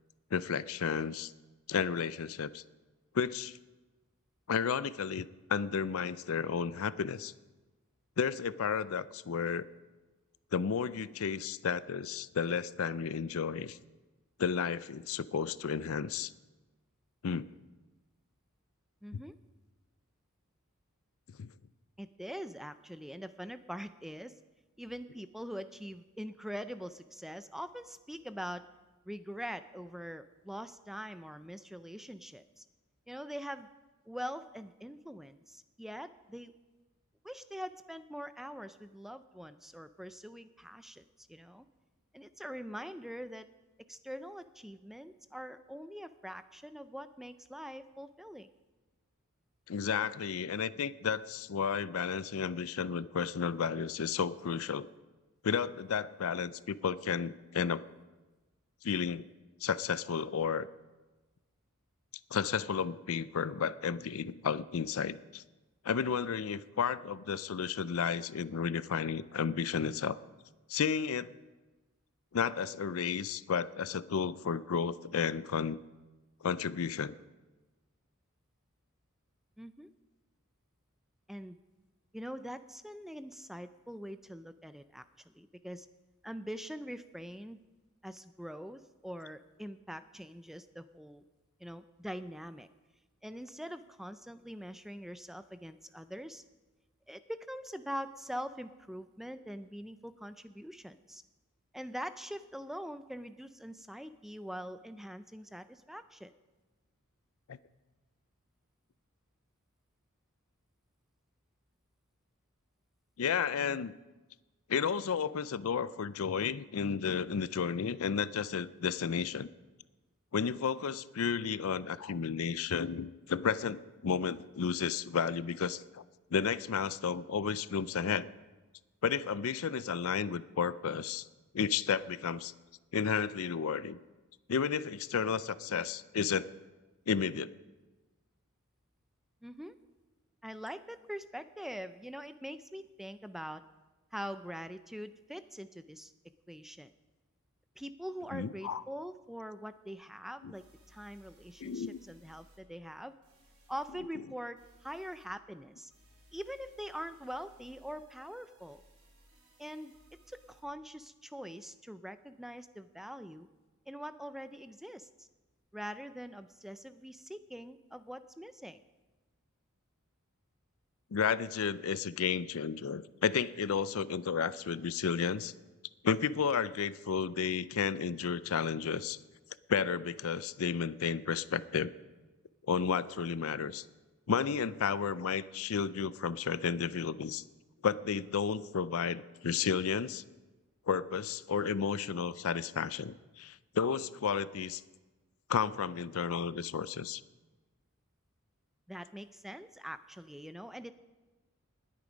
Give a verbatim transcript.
reflections, and relationships, which ironically undermines their own happiness. There's a paradox where the more you chase status, the less time you enjoy the life it's supposed to enhance. Hmm. Mm-hmm. It is actually. And the funner part is, even people who achieve incredible success often speak about regret over lost time or missed relationships. You know, they have wealth and influence, yet they wish they had spent more hours with loved ones or pursuing passions, you know? And it's a reminder that external achievements are only a fraction of what makes life fulfilling. Exactly. And I think that's why balancing ambition with personal values is so crucial. Without that balance, people can end up feeling successful or successful on paper, but empty in, out inside. I've been wondering if part of the solution lies in redefining ambition itself, seeing it not as a race, but as a tool for growth and con- contribution. Hmm. And you know, that's an insightful way to look at it actually, because ambition reframed as growth or impact changes the whole, you know, dynamic. And instead of constantly measuring yourself against others, it becomes about self improvement and meaningful contributions. And that shift alone can reduce anxiety while enhancing satisfaction. Yeah, and it also opens the door for joy in the in the journey and not just a destination. When you focus purely on accumulation, the present moment loses value because the next milestone always looms ahead. But if ambition is aligned with purpose, each step becomes inherently rewarding, even if external success isn't immediate. Hmm. I like that perspective. You know, it makes me think about how gratitude fits into this equation. People who are grateful for what they have, like the time, relationships, and the health that they have, often report higher happiness, even if they aren't wealthy or powerful. And it's a conscious choice to recognize the value in what already exists rather than obsessively seeking of what's missing. Gratitude is a game changer. I think it also interacts with resilience. When people are grateful, they can endure challenges better because they maintain perspective on what truly matters. Money and power might shield you from certain difficulties, but they don't provide resilience, purpose, or emotional satisfaction. Those qualities come from internal resources. That makes sense, actually, you know, and it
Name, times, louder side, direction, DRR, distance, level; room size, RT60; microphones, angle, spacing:
voice 1, 0.3-1.3 1.7-2.6 3.1-3.6 4.5-7.3 8.2-9.7 10.5-13.8 14.4-16.3 17.2-17.5 19.1-19.2 21.4-21.5 49.7-54.9 55.4-57.8 58.8-59.2 59.6-60.7 62.3-65.4 65.8-70.2 70.7-71.3 72.3-75.8 76.4-77.2 107.5-107.6 113.2-113.9 114.7-119.5 120.3-126.0 126.3-128.3 129.0-131.3 131.5-132.5 132.9-134.0 134.5-136.5 137.1-137.5 148.3-148.8 150.4-150.5 151.6-152.0 171.1-175.5 176.0-179.2 179.7-181.9 182.7-183.9 184.3-187.4 187.8-190.2 190.9-194.8 195.5-197.2, left 6 dB, 75° left, 17 dB, 0.5 m, -32 dB
voice 2, 19.0-19.3 22.0-24.4 24.8-28.6 29.1-32.6 33.1-33.7 34.1-36.5 37.2-41.6 42.1-43.5 43.9-48.5 79.6-79.9 81.3-81.6 82.1-85.0 85.3-85.9 86.2-87.6 88.0-91.2 91.6-92.7 93.2-96.4 97.1-101.2 101.7-106.3 139.4-139.8 140.4-143.6 144.1-146.1 146.5-146.9 147.8-153.1 153.7-155.9 156.3-158.8 159.6-159.9 160.3-163.5 163.9-165.3 165.7-168.8 198.9-200.9, equal, ahead, 11 dB, 0.4 m, -44 dB
sound 1, 149.9-150.0 150.5-152.6 153.2-153.9 154.6-155.3 155.9-160.6, right 1 dB, 85° right, 4.2 m, -63 dB
20.0 x 8.5 x 5.1 m, 1.2 s
head